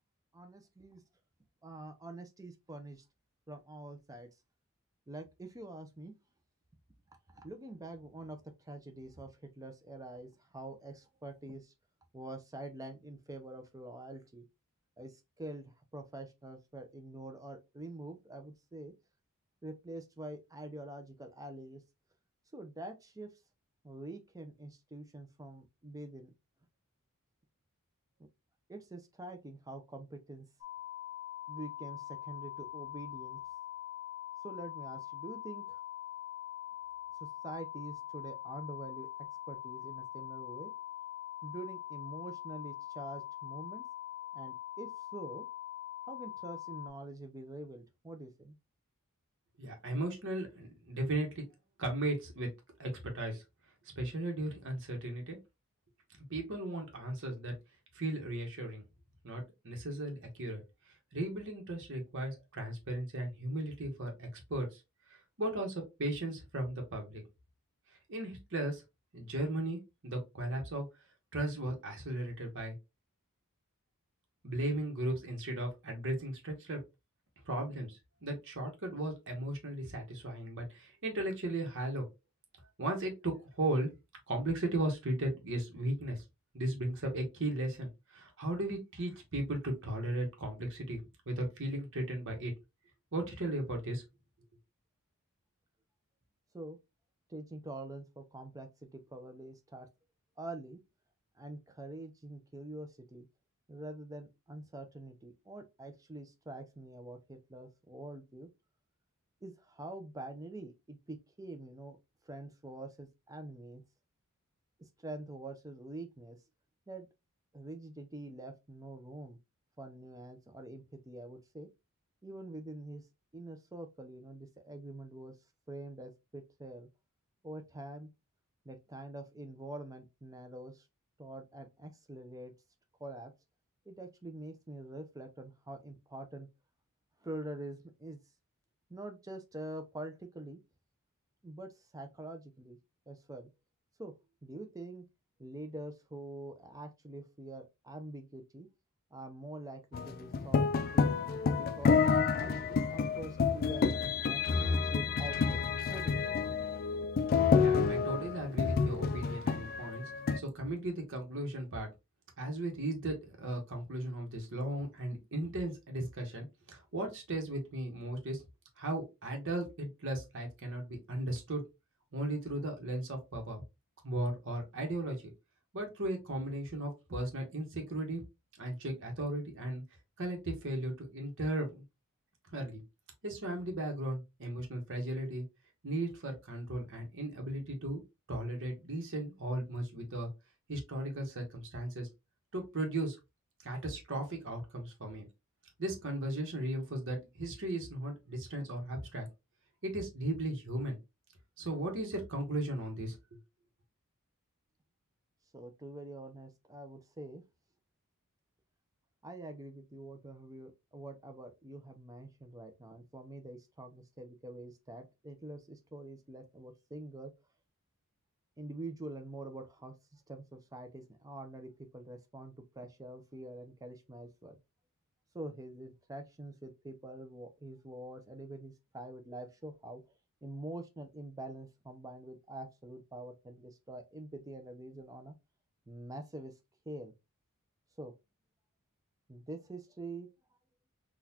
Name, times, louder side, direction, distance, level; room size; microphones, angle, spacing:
voice 1, 0.3-1.0 1.6-3.0 3.5-4.3 5.1-6.1 7.3-11.7 12.1-14.4 15.0-18.9 19.6-21.8 22.5-23.3 23.8-26.3 28.7-30.5 31.5-33.4 34.4-35.8 37.2-40.7 41.4-43.9 44.3-45.5 46.0-48.5 96.5-96.8 97.3-99.9 100.4-100.8 101.4-103.3 103.7-108.5 109.4-112.0 112.3-113.8 114.8-116.4 116.9-117.1 117.5-119.4 119.8-121.7 122.2-123.0 123.3-125.4 125.7-126.9 127.4-128.1 128.6-130.9 131.2-132.5 133.0-133.3 133.9-136.5 137.2-138.2 138.9-140.6 141.4-142.8 143.1-143.5 144.0-145.1 145.4-148.7 149.1-151.1 151.6-153.9 154.2-155.6 155.9-156.4 205.5-207.4 209.2-217.3 218.6-224.6 225.3-230.0 230.4-235.4 235.9-236.5 236.9-237.1 238.0-238.1 239.3-240.3, right 1 dB, 15° right, 0.5 m, -46 dB
sound 1, 30.6-46.9, left 13 dB, 60° left, 0.7 m, -43 dB
voice 2, 49.6-51.4 51.8-52.5 52.8-53.4 54.0-55.4 56.3-57.5 57.9-58.8 59.2-60.6 61.1-64.8 65.1-67.2 68.1-68.8 69.1-70.9 71.3-72.7 74.4-76.8 77.5-82.0 82.8-83.9 84.3-86.2 86.5-91.0 91.3-92.5 93.1-94.0 157.6-160.0 160.3-161.9 162.4-168.4 168.8-171.6 172.1-173.6 174.0-175.2 175.7-178.2 178.6-179.8 180.2-181.8 182.5-182.8 183.2-185.4 185.8-188.0 188.3-190.3 190.7-192.1 192.5-193.2 193.6-195.3 195.8-199.3 199.8-201.0 201.6-203.4, right 1 dB, 60° right, 1.1 m, -36 dB
Love in the Bar - Jazz Piano, 149.9-160.4, left 5 dB, 40° left, 0.3 m, -29 dB
3.8 x 2.4 x 2.8 m
head